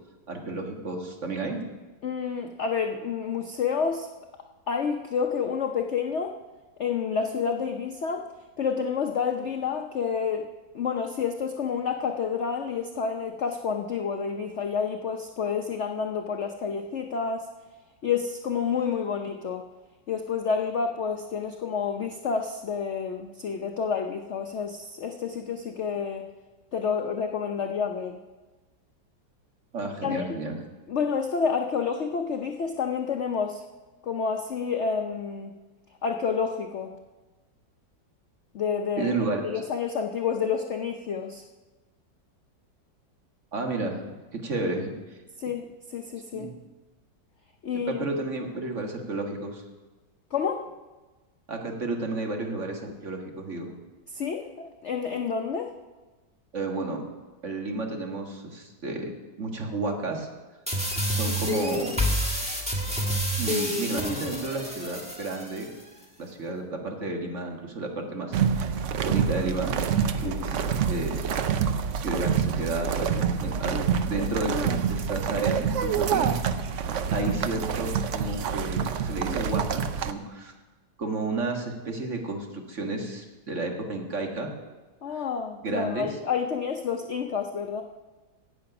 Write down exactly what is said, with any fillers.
arqueológicos también hay? Mm, a ver, museos hay creo que uno pequeño en la ciudad de Ibiza, pero tenemos Daldvila que, bueno, sí, esto es como una catedral y está en el casco antiguo de Ibiza y ahí pues puedes ir andando por las callecitas y es como muy muy bonito. Y después de arriba pues tienes como vistas de, sí, de toda Ibiza, o sea, es, este sitio sí que te lo recomendaría ver. Ah, genial, También, genial. bueno, esto de arqueológico que dices, también tenemos como así em, arqueológico de, ¿Y de de- de los lugares? años antiguos de los fenicios. Ah, mira, qué chévere. Sí, sí, sí, sí. Sí. Acá en ¿Y Perú también hay varios lugares arqueológicos. cómo? Acá en Perú también hay varios lugares arqueológicos, digo. ¿Sí? ¿En, en dónde? Eh, bueno, en Lima tenemos este, muchas huacas. Son como, mm, mira, imagínate dentro de la ciudad grande, la ciudad, la parte de Lima, incluso la parte más bonita de Lima, este, ciudad, sociedad, en- al- dentro de, esas de estas áreas que son huacas, hay ciertos, como que se le dice huacas, que son como unas especies de construcciones de la época incaica, Ah, claro, ahí, grandes. ahí tenías los incas, ¿verdad?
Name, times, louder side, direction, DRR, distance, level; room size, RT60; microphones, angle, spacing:
voice 1, 0.3-1.7 29.7-30.6 39.0-39.4 43.5-44.0 44.3-44.9 46.3-46.5 47.7-49.6 51.5-53.7 56.5-57.0 57.4-59.1 59.4-60.3 61.2-62.0 63.4-65.7 66.2-68.7 69.0-69.7 70.1-71.3 72.0-76.6 77.1-80.5 81.0-84.5 85.1-85.2 85.6-86.1, right 2 dB, 40° right, 3 dB, 1.8 m, -32 dB
voice 2, 2.0-4.1 4.7-6.4 6.8-8.3 8.6-17.5 18.0-19.7 20.1-26.3 26.7-28.2 30.0-30.4 30.9-33.6 34.0-35.5 36.0-36.9 38.5-39.1 39.5-41.4 45.4-46.5 47.6-48.0 50.3-50.6 54.1-55.7 70.2-70.5 85.0-87.8, left 6 dB, 60° left, 4 dB, 0.7 m, -29 dB
sound 1, 60.7-65.7, equal, 5° right, 1.4 m, -28 dB
sound 2, 68.3-80.1, right 7 dB, 70° right, 0.7 m, -27 dB
17.5 x 6.9 x 5.9 m, 1.2 s
omnidirectional pair, 2.0 m